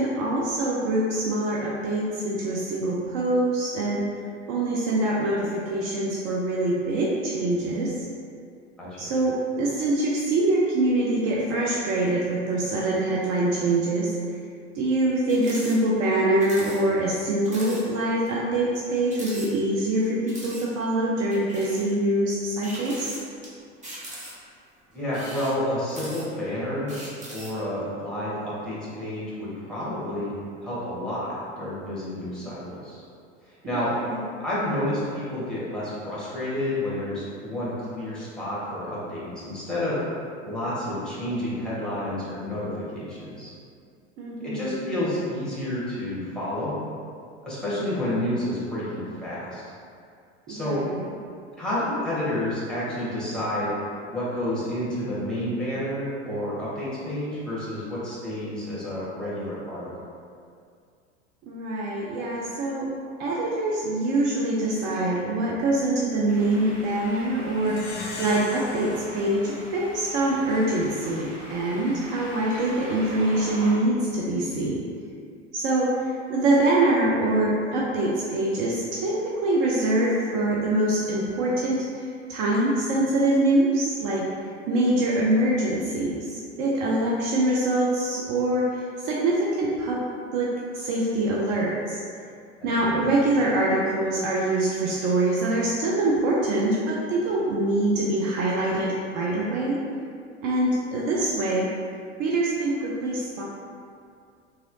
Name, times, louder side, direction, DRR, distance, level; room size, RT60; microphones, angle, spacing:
voice 1, 0.0-4.0 4.5-8.1 9.0-14.1 14.7-23.1 33.6-34.2 44.2-44.9 50.5-51.1 61.4-62.9 63.2-74.8 75.5-84.3 84.7-90.0 90.3-92.0 92.6-99.8 100.4-101.7 102.2-103.4, right 1 dB, 50° right, -4 dB, 0.5 m, -24 dB
voice 2, 8.8-9.1 24.9-26.9 27.3-30.3 30.6-33.0 33.5-33.9 34.4-40.0 40.4-43.5 44.4-46.8 47.4-49.6 50.5-50.8 51.6-53.7 54.1-59.9 92.8-93.4, left 1 dB, ahead, -9 dB, 1.2 m, -30 dB
sound 1, 15.3-15.8 16.0-16.1 16.4-16.8 17.1-17.2 17.4-17.8 18.3-18.4 19.1-19.9 20.3-20.6 21.3-21.9 22.6-23.5 23.8-24.5 25.0-26.5 26.9-27.6, right 1 dB, 20° right, 0.9 m, -40 dB
sound 2, 66.3-73.7, equal, 85° right, 1.4 m, -42 dB
Plucked string instrument, 67.6-70.4, left 3 dB, 45° left, 0.6 m, -38 dB
3.0 x 2.7 x 2.5 m, 2.3 s
hypercardioid pair, 75°, 36 cm